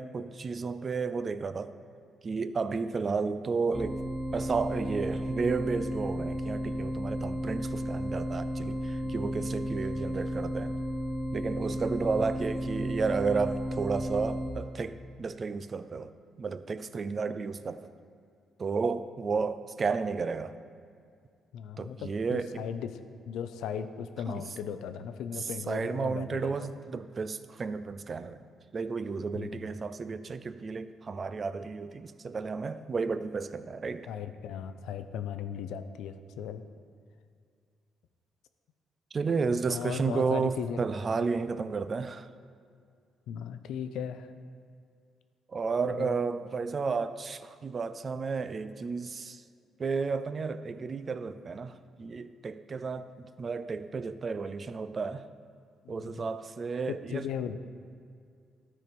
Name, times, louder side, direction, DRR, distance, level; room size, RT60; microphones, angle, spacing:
voice 1, 0.0-1.7 2.2-4.0 4.3-10.8 11.3-16.1 16.4-17.9 18.6-20.5 21.8-22.6 24.3-24.4 25.7-28.4 28.7-34.1 39.1-42.3 45.5-49.4 49.8-55.3 55.9-57.3, right 4 dB, 40° right, 12 dB, 0.4 m, -32 dB
sound 1, 3.7-14.5, equal, ahead, 0.9 m, -33 dB
voice 2, 9.0-9.5 21.5-26.5 29.3-29.6 34.1-36.6 39.7-40.8 43.3-44.3 45.8-46.2 55.8-56.2 56.9-57.6, left 8 dB, 85° left, 10 dB, 0.5 m, -37 dB
13.0 x 4.6 x 5.2 m, 2.2 s
cardioid pair, 90°, 0 cm